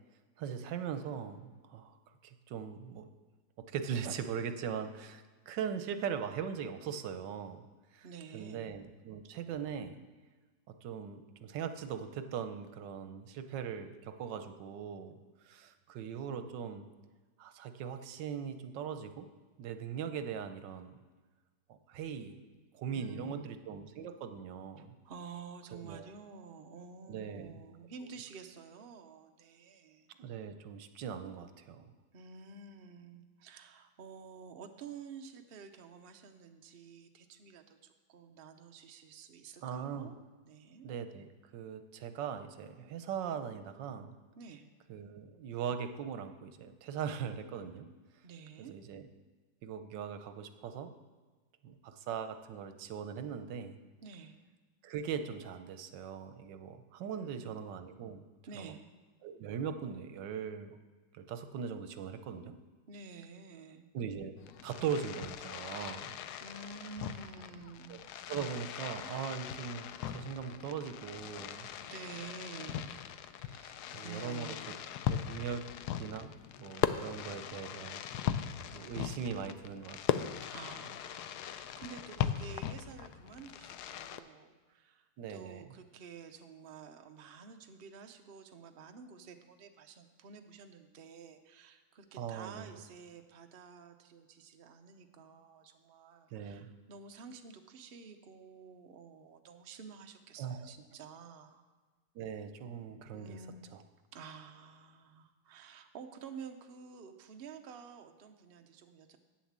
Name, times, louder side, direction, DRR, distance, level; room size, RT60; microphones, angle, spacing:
voice 1, 0.4-2.0 2.2-3.1 3.7-7.6 7.9-8.1 8.3-10.0 10.8-15.2 15.4-16.9 17.4-19.3 19.6-21.0 21.7-22.4 22.7-24.9 25.7-26.1 27.1-27.6 30.2-31.9 39.6-40.1 40.8-44.2 44.9-47.9 48.7-49.1 49.6-50.9 51.6-53.8 54.8-58.2 58.6-58.7 59.2-60.8 61.1-62.5 63.9-64.3 64.6-66.1 67.9-68.0 68.3-71.7 73.9-74.8 75.1-75.6 76.0-76.3 76.6-78.0 78.7-80.3 85.2-85.7 92.2-92.7 96.3-96.7 100.4-100.6 102.1-103.4 103.7-103.8, right 7 dB, 80° right, 9 dB, 1.4 m, -40 dB
voice 2, 8.0-8.7 22.9-23.6 24.8-30.1 32.1-40.2 40.4-40.9 44.4-44.7 48.2-48.7 54.0-54.4 57.1-57.6 58.5-58.9 62.9-63.9 66.4-68.0 71.8-72.9 73.4-73.8 74.0-74.8 80.4-101.7 103.1-103.7 104.1-109.2, right 5 dB, 50° right, 5 dB, 0.7 m, -50 dB
Fireworks, 64.4-84.2, left 10 dB, 70° left, 1.0 m, -39 dB
9.1 x 7.3 x 7.4 m, 1.4 s
omnidirectional pair, 1.9 m